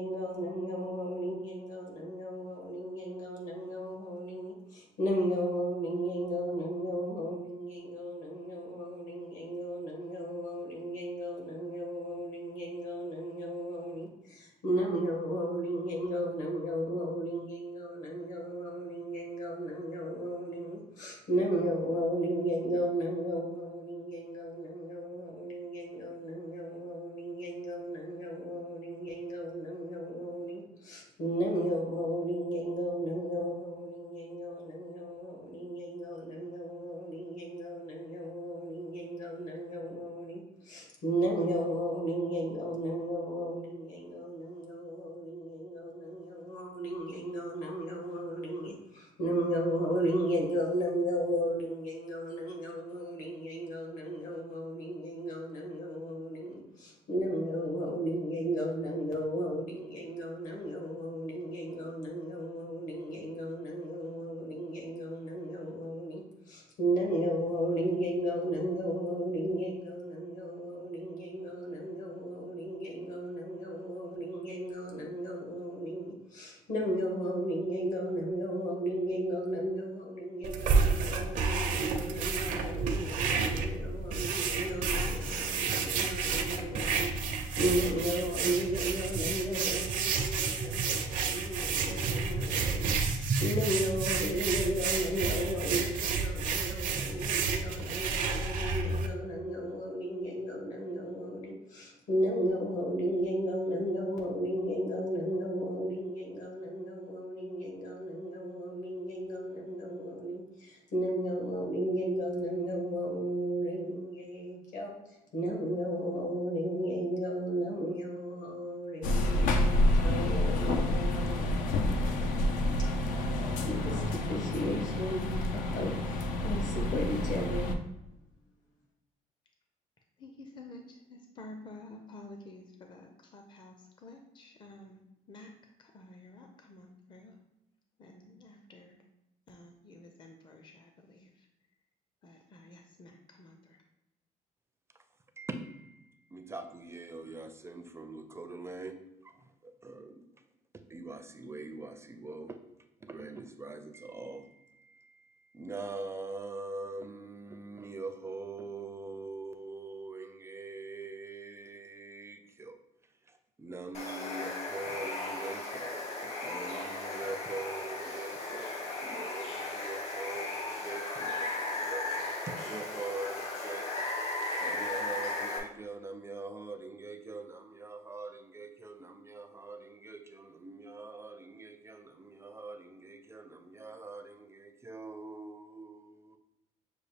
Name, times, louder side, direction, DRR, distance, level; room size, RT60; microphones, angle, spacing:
voice 1, 0.0-115.0 115.3-121.9 123.6-127.7, right 1 dB, 70° left, 0 dB, 1.5 m, -34 dB
sound 1, 80.4-99.1, right 5 dB, 75° right, 0.6 m, -31 dB
sound 2, 119.0-127.7, left 1 dB, 90° left, 0.5 m, -29 dB
voice 2, 130.2-135.5 135.8-137.4 138.0-139.0 139.5-141.5 142.2-143.8, left 2 dB, 35° left, 4 dB, 0.5 m, -51 dB
voice 3, 145.4-150.2 150.7-152.6 153.0-162.8 163.2-186.4, right 3 dB, 20° right, 7 dB, 0.4 m, -43 dB
Water, 163.9-175.6, left 2 dB, 50° left, 1.0 m, -36 dB
6.7 x 2.3 x 3.3 m, 0.91 s
cardioid pair, 120°, 14 cm